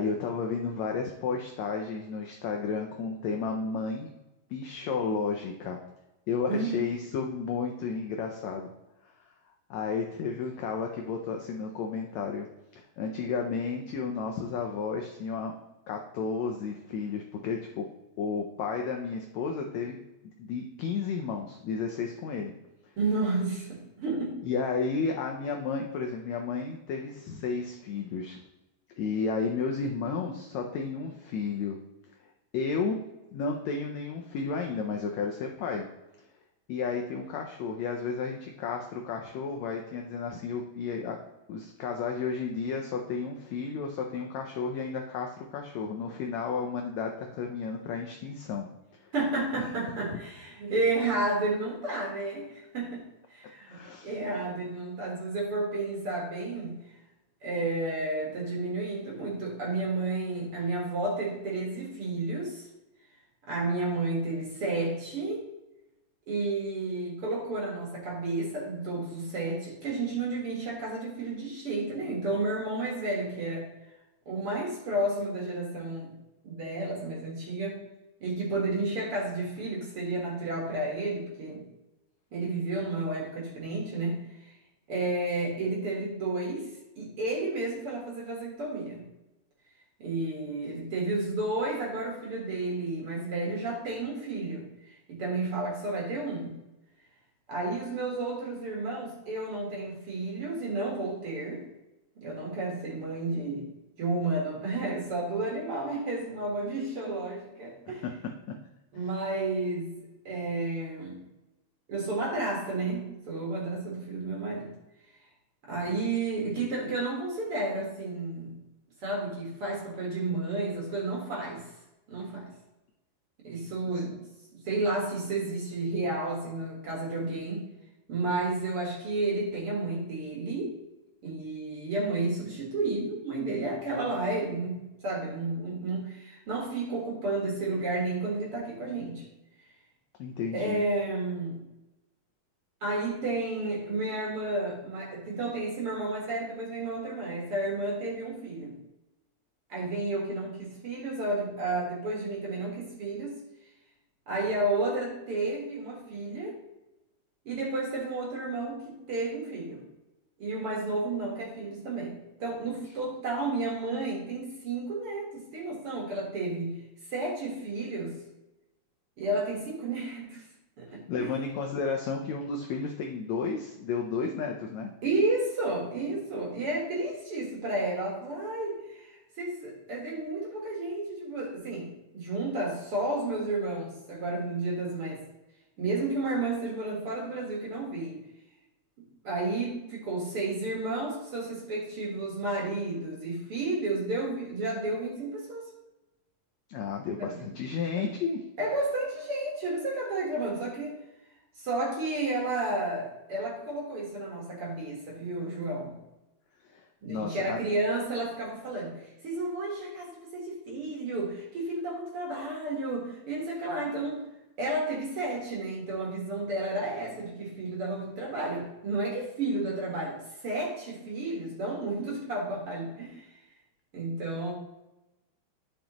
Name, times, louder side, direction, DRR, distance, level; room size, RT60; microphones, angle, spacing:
voice 1, 0.0-4.1 4.5-5.8 6.3-8.7 9.7-12.5 13.0-15.5 15.9-17.9 18.2-20.0 20.4-22.5 24.4-28.4 29.0-31.8 32.5-33.0 33.3-35.8 36.7-41.2 41.5-48.7 53.7-54.2 107.9-108.1 140.2-140.8 171.1-174.9 196.7-198.4 206.7-207.6, left 5 dB, 90° left, 2 dB, 1.5 m, -32 dB
voice 2, 23.0-24.4 49.1-53.0 53.3-56.7 57.4-62.7 63.4-65.5 66.3-73.7 74.3-76.1 76.4-77.8 78.2-81.6 82.3-84.5 84.9-86.7 87.0-89.0 90.0-96.5 97.5-101.6 102.2-103.7 104.0-108.0 108.9-109.9 110.3-111.2 111.9-114.7 115.6-118.5 119.0-121.6 122.1-122.5 123.4-124.2 124.5-127.7 128.1-130.7 131.2-139.2 140.5-141.6 142.8-148.8 149.7-153.4 154.3-156.6 157.5-159.8 160.4-166.7 167.1-168.2 169.2-170.4 170.8-171.3 175.0-185.2 185.8-188.2 189.2-195.7 197.2-197.5 197.9-198.1 198.6-201.0 201.6-206.0 207.0-208.9 209.2-214.2 214.6-220.2 220.4-223.2 223.9-224.5, right 2 dB, 50° right, -3 dB, 2.1 m, -32 dB
10.5 x 5.1 x 2.9 m, 0.97 s
omnidirectional pair, 4.0 m